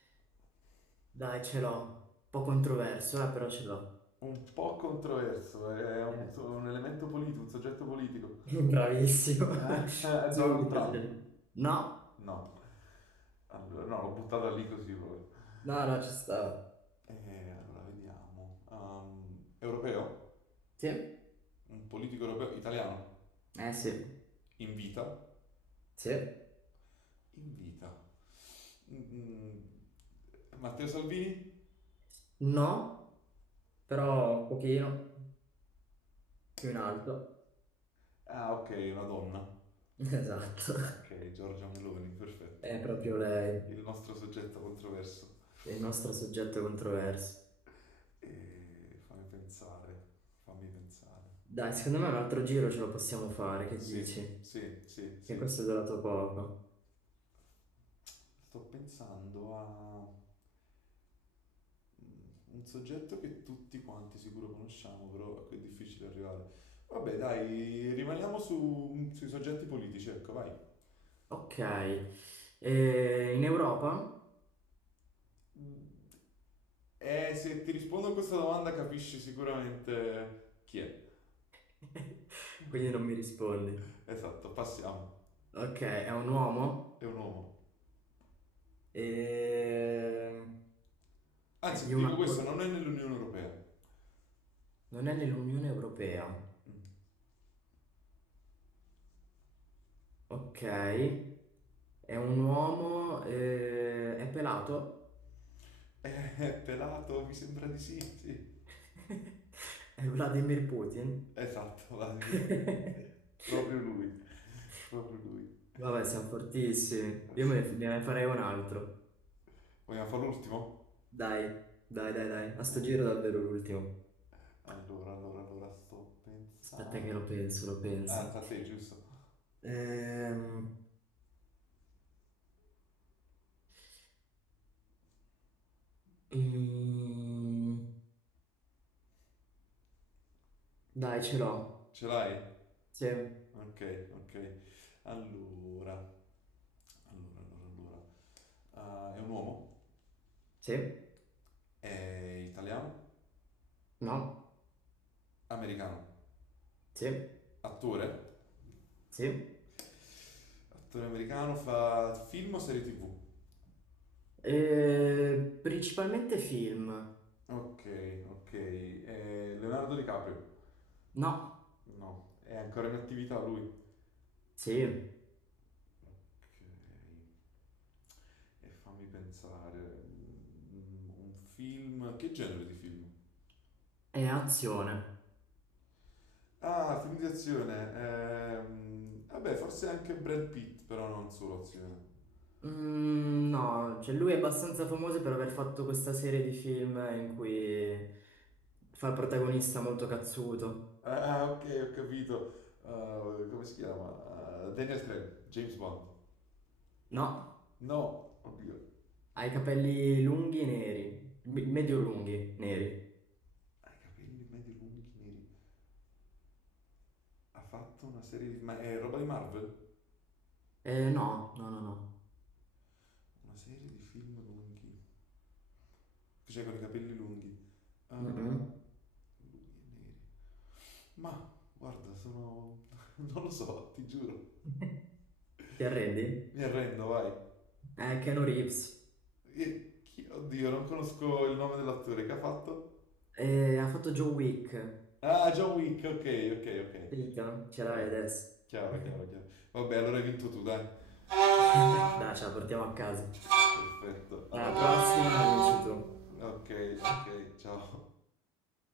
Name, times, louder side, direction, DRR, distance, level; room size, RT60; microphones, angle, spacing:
voice 1, 1.1-1.9 2.3-3.8 6.2-6.3 8.5-10.1 10.3-11.1 11.5-12.0 15.6-16.6 20.8-21.0 23.5-24.1 26.0-26.3 32.4-32.9 33.9-35.3 36.6-37.2 40.0-40.9 42.6-43.7 45.6-47.3 51.5-54.3 55.3-56.5 71.3-74.1 81.9-83.8 85.5-86.8 88.9-90.5 91.7-92.4 94.9-96.4 100.3-101.3 102.1-104.9 109.0-111.2 112.2-113.0 113.4-113.6 114.7-114.9 115.8-118.9 121.1-121.5 121.9-123.9 126.8-128.3 129.6-130.7 133.8-134.0 136.3-137.9 140.9-141.7 142.9-143.3 150.6-150.9 154.0-154.3 157.0-157.2 159.1-159.4 164.4-167.1 171.1-171.5 174.6-175.0 184.1-185.1 192.6-198.4 198.9-200.8 207.1-207.4 209.4-211.2 211.4-212.9 220.8-222.0 228.2-228.6 234.6-235.0 235.8-236.4 238.0-238.9 243.3-245.0 247.1-248.4 248.9-249.0 251.6-253.3 254.5-256.0, right 2 dB, 15° right, 3 dB, 0.5 m, -34 dB
voice 2, 4.2-8.5 9.6-10.9 12.2-13.1 13.5-15.7 17.1-20.1 21.7-23.0 24.6-25.1 27.3-28.0 28.3-29.7 30.5-31.4 38.3-39.5 40.8-42.5 43.7-45.8 47.7-50.0 50.5-51.2 53.8-54.1 54.4-55.5 58.5-60.1 62.0-70.5 75.5-76.1 77.0-80.3 80.7-80.9 82.6-82.8 83.8-85.0 87.0-87.4 91.6-93.6 96.7-96.8 105.6-108.5 111.4-112.6 113.5-115.5 115.7-115.9 117.3-117.6 119.9-120.7 122.3-122.9 124.4-126.4 126.7-127.1 128.1-129.0 136.1-136.2 141.9-142.4 143.5-146.0 147.1-148.0 148.7-149.6 151.8-153.0 155.5-156.0 157.6-158.2 158.6-158.8 159.8-160.6 160.9-163.1 167.5-170.4 171.9-172.2 172.4-173.7 176.0-176.1 176.6-176.8 177.0-177.2 178.6-183.1 186.6-192.0 201.0-206.0 207.8-208.2 208.4-208.8 213.9-215.4 217.5-219.7 223.4-224.9 226.5-227.5 228.1-228.7 229.5-230.1 230.7-231.4 231.8-234.4 235.6-235.9 236.5-237.4 239.4-239.8 240.1-242.8 245.2-247.1 247.9-248.1 248.7-251.2 253.5-255.3 256.3-258.0, left 5 dB, 65° left, 3 dB, 0.5 m, -40 dB
sound 1, 251.3-252.3 253.3-253.9 254.7-256.1 257.0-257.1, right 8 dB, 85° right, 0.4 m, -27 dB
2.6 x 2.3 x 2.7 m, 0.74 s
supercardioid pair, 95°, 13 cm